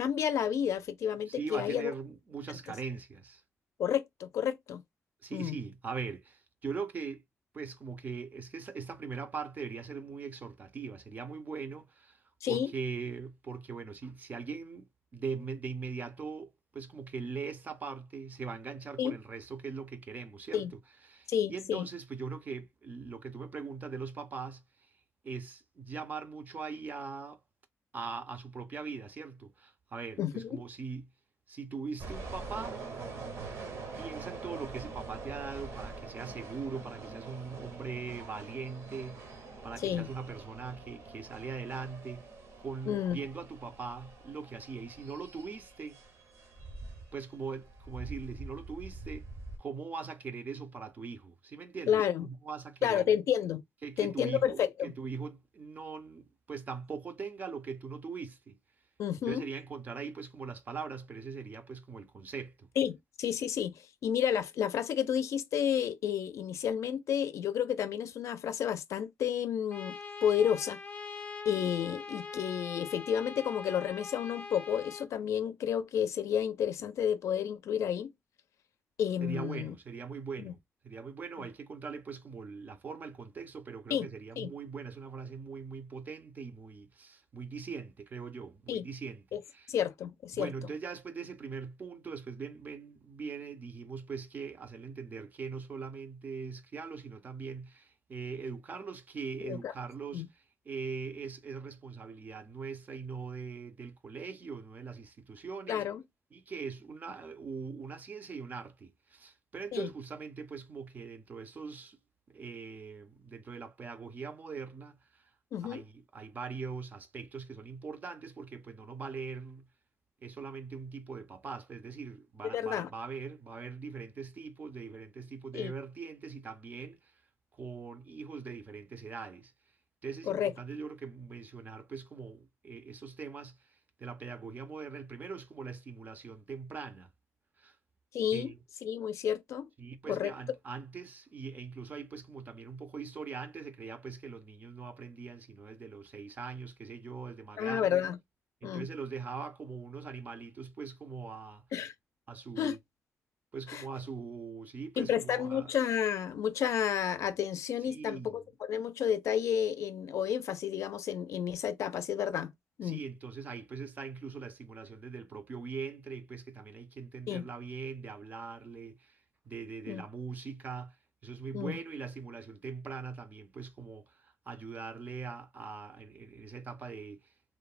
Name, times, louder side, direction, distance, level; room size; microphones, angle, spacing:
voice 1, 0.0-1.9 3.8-4.8 5.3-5.6 12.4-12.7 19.0-19.1 20.5-20.7 21.3-21.9 30.2-30.6 39.8-40.1 42.9-43.2 51.9-52.3 52.8-53.6 54.0-54.9 59.0-59.5 62.8-70.0 70.2-70.8 71.5-78.1 79.0-79.7 80.4-80.5 83.9-84.1 84.4-84.5 88.7-88.8 89.3-89.4 89.7-90.5 99.4-99.7 100.1-100.3 105.7-106.0 109.7-109.9 115.5-115.8 122.5-122.9 125.5-125.7 130.3-130.5 138.1-138.5 138.8-139.7 140.1-140.3 147.6-148.2 148.6-148.9 151.7-151.9 152.6-152.8 153.7-153.8 155.0-162.5 162.8-163.0 167.3-167.4 169.9-170.0 171.5-171.8, left 9 dB, 85° left, 0.4 m, -31 dB
voice 2, 1.3-3.4 5.2-7.2 7.5-12.2 12.5-20.8 21.1-24.6 25.2-27.4 27.9-31.1 31.5-32.8 34.0-42.3 42.6-46.0 47.1-49.3 49.6-53.1 53.8-58.6 59.3-62.7 79.2-80.6 80.8-89.7 90.3-100.3 100.7-105.9 106.3-112.0 112.3-115.2 115.6-119.7 120.2-127.0 127.6-129.5 130.0-133.6 134.0-137.1 137.6-137.8 138.3-138.6 139.8-148.1 148.6-151.7 152.3-152.8 153.5-155.7 157.9-158.5 162.8-169.2 169.5-171.0 171.2-177.2, right 5 dB, 35° right, 0.4 m, -41 dB
sound 1, 32.0-49.6, right 3 dB, 70° right, 0.8 m, -45 dB
Trumpet, 69.7-75.1, left 4 dB, 30° left, 0.5 m, -43 dB
3.0 x 2.1 x 2.2 m
wide cardioid pair, 165°, 5 cm